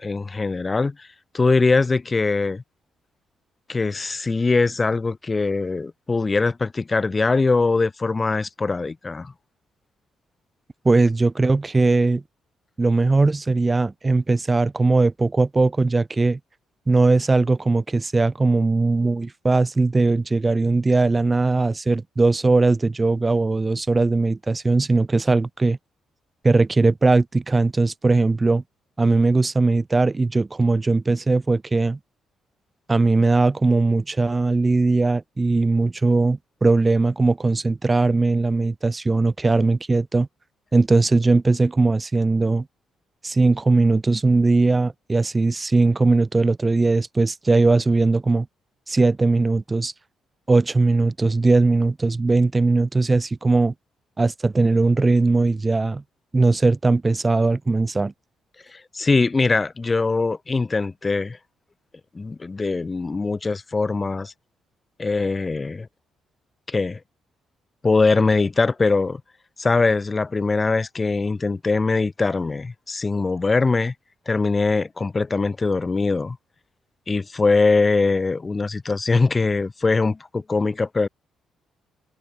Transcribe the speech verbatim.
en general, ¿tú dirías de que, que sí es algo que pudieras practicar diario o de forma esporádica? Pues yo creo que lo mejor sería empezar como de poco a poco, ya que no es algo como que sea como muy fácil de llegar y un día de la nada a hacer dos horas de yoga o dos horas de meditación, sino que es algo que, que requiere práctica. Entonces, por ejemplo, a mí me gusta meditar y yo como yo empecé fue que a mí me daba como mucha lidia y mucho problema como concentrarme en la meditación o quedarme quieto. Entonces yo empecé como haciendo cinco minutos un día y así cinco minutos el otro día y después ya iba subiendo como siete minutos, ocho minutos, diez minutos, veinte minutos y así como hasta tener un ritmo y ya no ser tan pesado al comenzar. Sí, mira, yo intenté de muchas formas eh, que poder meditar, pero, sabes, la primera vez que intenté meditarme sin moverme, terminé completamente dormido y fue una situación que fue un poco cómica, pero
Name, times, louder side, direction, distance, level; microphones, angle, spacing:
voice 1, 0.0-1.1 1.3-2.6 3.7-9.3 58.7-61.4 62.1-64.3 65.0-65.9 66.7-67.0 67.8-69.2 69.6-73.9 74.3-76.4 77.1-81.1, left 3 dB, 25° left, 2.6 m, -22 dB
voice 2, 10.8-12.2 12.8-16.4 16.9-25.8 26.4-28.6 29.0-32.0 32.9-40.3 40.7-42.7 43.2-48.5 48.9-49.9 50.5-53.7 54.2-56.0 56.3-58.1, right 3 dB, 20° right, 2.4 m, -19 dB
cardioid pair, 90°, 0 cm